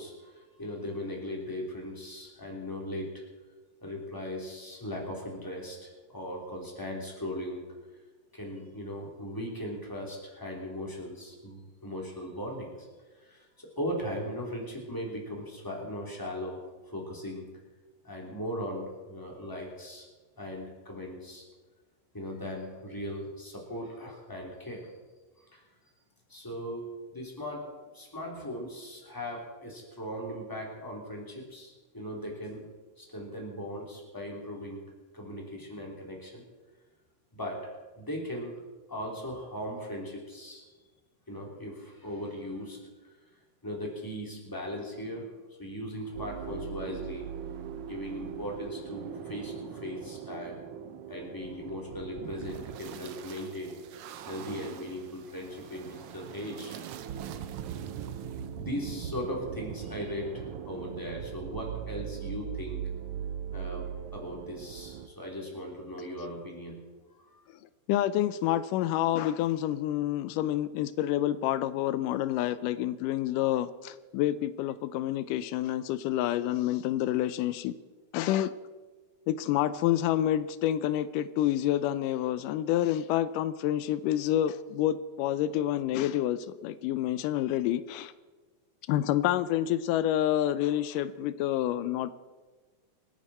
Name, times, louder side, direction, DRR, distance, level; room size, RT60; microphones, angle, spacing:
voice 1, 0.0-3.2 3.8-8.0 8.3-12.9 13.1-17.5 18.0-20.1 20.4-21.4 22.1-24.9 25.4-25.6 26.3-32.7 33.0-36.4 37.3-38.6 38.9-40.6 41.3-43.1 43.6-47.3 47.8-50.6 51.1-53.8 54.2-56.8 57.1-57.2 58.6-63.0 63.5-67.4, equal, 5° left, -1 dB, 3.0 m, -38 dB
sound 1, 46.1-65.1, right 8 dB, 80° right, 1.3 m, -40 dB
voice 2, 67.9-77.7 78.1-78.5 79.3-88.1 88.9-92.1, left 12 dB, 90° left, 15 dB, 2.2 m, -28 dB
27.0 x 10.5 x 4.3 m, 1.3 s
omnidirectional pair, 3.6 m